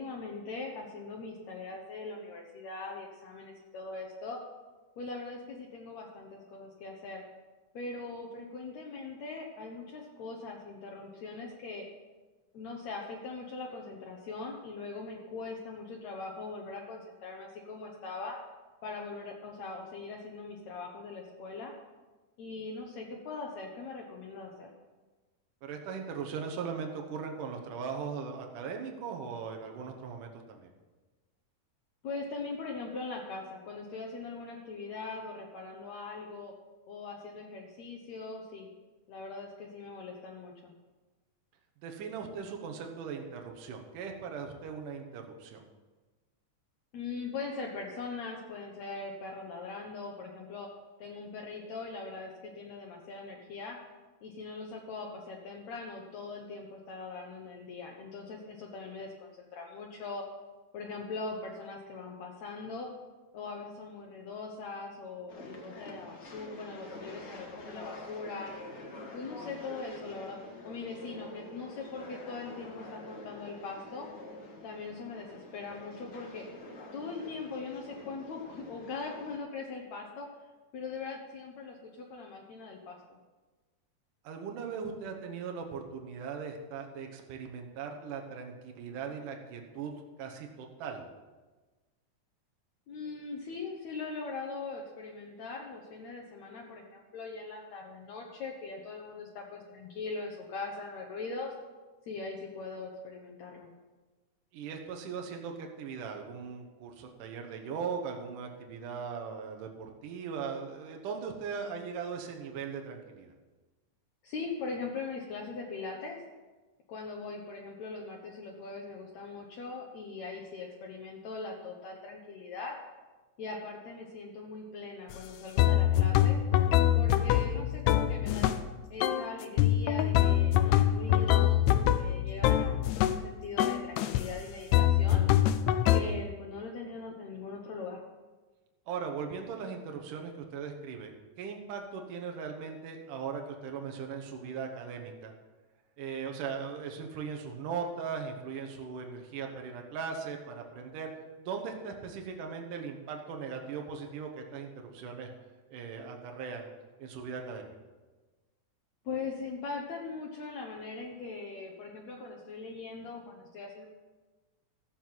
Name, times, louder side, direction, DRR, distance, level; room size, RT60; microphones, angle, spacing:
voice 1, 0.0-4.4 5.0-7.2 7.7-11.8 12.5-18.4 18.8-21.7 22.4-24.7 32.0-36.5 36.9-38.7 39.1-40.7 46.9-50.7 51.0-53.8 54.2-60.2 60.7-62.9 63.3-68.5 69.1-70.4 70.6-74.1 74.6-76.4 76.9-80.3 80.7-83.2 92.9-101.5 102.0-103.7 114.2-116.2 116.9-122.8 123.4-126.4 127.0-128.5 128.9-135.3 135.9-138.0 159.1-163.9, left 4 dB, 65° left, 0 dB, 2.1 m, -41 dB
voice 2, 25.6-30.7 41.8-45.6 84.2-89.9 90.2-91.1 104.5-113.3 138.9-141.1 141.4-145.3 146.0-151.1 151.4-155.3 155.7-156.7 157.0-157.7, right 6 dB, 80° right, 2 dB, 2.7 m, -39 dB
sound 1, 65.3-79.4, left 2 dB, 45° left, 1.6 m, -47 dB
Laidback Steps, 125.1-125.2 125.6-128.7 129.0-129.3 129.6-133.2 133.6-134.3 134.7-136.0, left 12 dB, 85° left, 1.6 m, -24 dB
14.5 x 7.2 x 5.9 m, 1.2 s
omnidirectional pair, 3.7 m